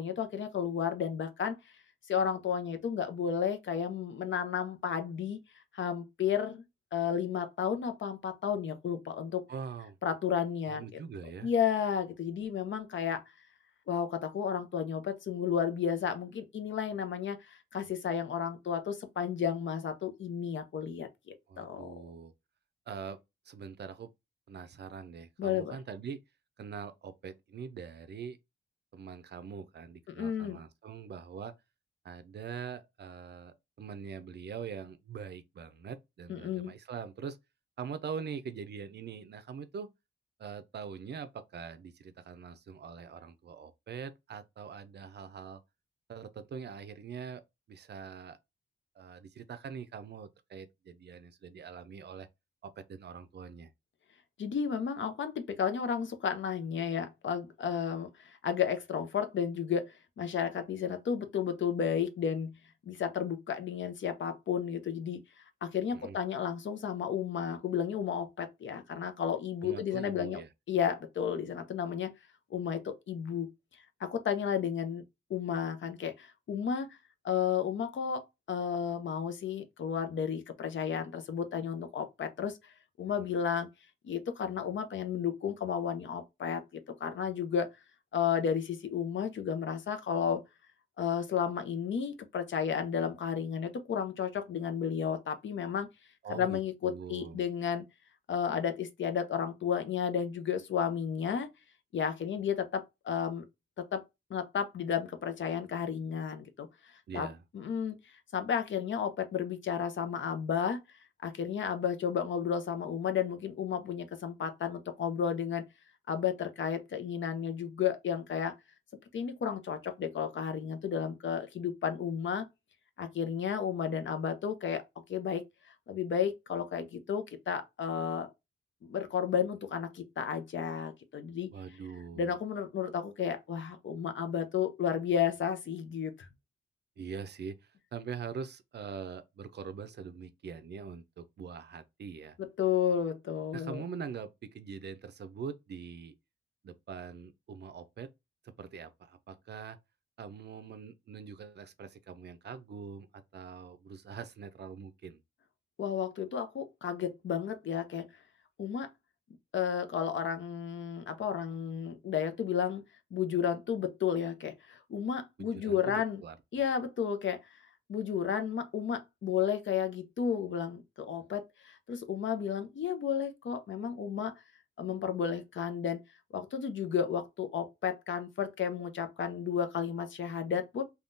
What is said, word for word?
Itu akhirnya keluar dan bahkan si orang tuanya itu nggak boleh kayak menanam padi hampir, eee, lima tahun apa empat tahun ya, aku lupa untuk Wow, peraturannya lama juga gitu. ya. Iya gitu, jadi memang kayak, wow kataku orang tua nyopet sungguh luar biasa. Mungkin inilah yang namanya kasih sayang orang tua tuh sepanjang masa tuh ini aku lihat gitu. Waduh, eee, sebentar aku penasaran deh. Kamu Boleh kan boleh. tadi kenal Opet ini dari teman kamu kan, dikenalkan Mhm. langsung bahwa ada, eee, temennya beliau yang baik banget dan beragama Mhm. Islam. Terus kamu tahu nih kejadian ini. Nah, kamu itu, eee, tahunya apakah diceritakan langsung oleh orang tua Opet atau ada hal-hal tertentu yang akhirnya bisa Eee, diceritakan nih kamu terkait kejadian yang sudah dialami oleh Opet dan orang tuanya. Jadi memang aku kan tipikalnya orang suka nanya ya, lag eee, agak ekstrovert dan juga masyarakat di sana tuh betul-betul baik dan bisa terbuka dengan siapapun gitu. Jadi akhirnya aku Mhm, tanya langsung sama Uma, aku bilangnya Uma Opet ya, karena kalau ibu tuh di Uma sana ibu bilangnya ya? iya betul, di sana tuh namanya Uma itu ibu. Aku tanyalah dengan Uma kan kayak, "Uma, eee, Uma kok, eee, mau sih keluar dari kepercayaan tersebut hanya untuk Opet?" Terus Uma Mhm. bilang, ya itu karena Uma pengen mendukung kemauannya Opet gitu, karena juga, eee, dari sisi Uma juga merasa kalau, eee, selama ini kepercayaan dalam keharingannya itu kurang cocok dengan beliau, tapi memang Oh karena gitu. mengikuti dengan, eee, adat istiadat orang tuanya dan juga suaminya, ya akhirnya dia tetap, mmm, tetap menetap di dalam kepercayaan keharingan gitu. Tap Iya. mhm, sampai akhirnya Opet berbicara sama Abah, akhirnya Abah coba ngobrol sama Uma dan mungkin Uma punya kesempatan untuk ngobrol dengan Abah terkait keinginannya juga yang kayak, "Seperti ini kurang cocok deh kalau keharingan tuh dalam kehidupan Uma." Akhirnya Uma dan Abah tuh kayak, "Oke baik, lebih baik kalau kayak gitu kita, eee, berkorban untuk anak kita aja," gitu. Jadi dan Waduh. aku menurut menurut aku kayak, wah Uma, Abah tuh luar biasa sih gitu. Iya sih, sampai harus, eee, berkorban sedemikiannya untuk buah hati ya. Betul Nah, kamu betul. menanggapi kejadian tersebut di depan Uma Opet seperti apa? Apakah kamu men menunjukkan ekspresi kamu yang kagum atau berusaha senetral mungkin? Wah waktu itu aku kaget banget ya kayak, Uma, eee, kalau orang, apa, orang Dayak tuh bilang bujuran tuh betul ya, kayak, "Uma Bujuran tuh betul bujuran." artinya? Iya betul, kayak, "Bujuran Ma Uma boleh kayak gitu?" Aku bilang ke Opet, terus Uma bilang, "Iya boleh kok." Memang Uma, eee, memperbolehkan dan waktu itu juga waktu Opet convert kayak mengucapkan dua kalimat syahadat pun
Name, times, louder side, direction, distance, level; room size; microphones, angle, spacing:
voice 1, 0.0-1.6 2.1-5.4 5.7-6.6 6.9-9.4 10.0-10.8 11.4-13.2 13.9-22.0 25.4-25.8 30.1-30.6 36.3-36.7 54.4-62.5 62.9-65.2 65.6-70.4 70.7-72.1 72.5-73.5 74.0-75.0 75.3-77.0 77.2-82.7 83.0-83.7 84.0-86.6 87.0-87.7 88.1-90.4 91.0-95.9 96.3-97.8 98.3-101.5 101.9-103.4 103.8-104.0 104.3-107.3 107.5-108.0 108.3-110.8 111.2-115.6 116.1-118.5 119.1-122.5 123.0-124.8 125.1-125.4 125.9-128.3 128.9-131.5 132.2-136.3 142.6-143.8 155.8-158.1 158.6-158.9 159.5-162.8 163.1-166.2 166.5-167.6 167.9-174.3 174.8-176.0 176.3-180.8, left 8 dB, 75° left, 0.6 m, -32 dB
voice 2, 9.5-10.0 10.7-11.5 21.5-22.3 22.9-23.2 23.5-24.1 24.5-26.2 26.6-28.4 28.9-31.5 32.0-37.4 37.8-39.9 40.4-45.6 46.1-47.4 47.7-48.4 49.0-52.3 52.6-53.7 65.9-66.2 69.6-70.5 96.2-97.4 107.1-107.4 131.5-132.3 137.0-142.4 143.5-146.1 146.6-148.1 148.4-149.8 150.2-155.2 165.4-166.4, right 6 dB, 60° right, 0.4 m, -43 dB
3.5 x 2.3 x 2.5 m
wide cardioid pair, 135°, 20 cm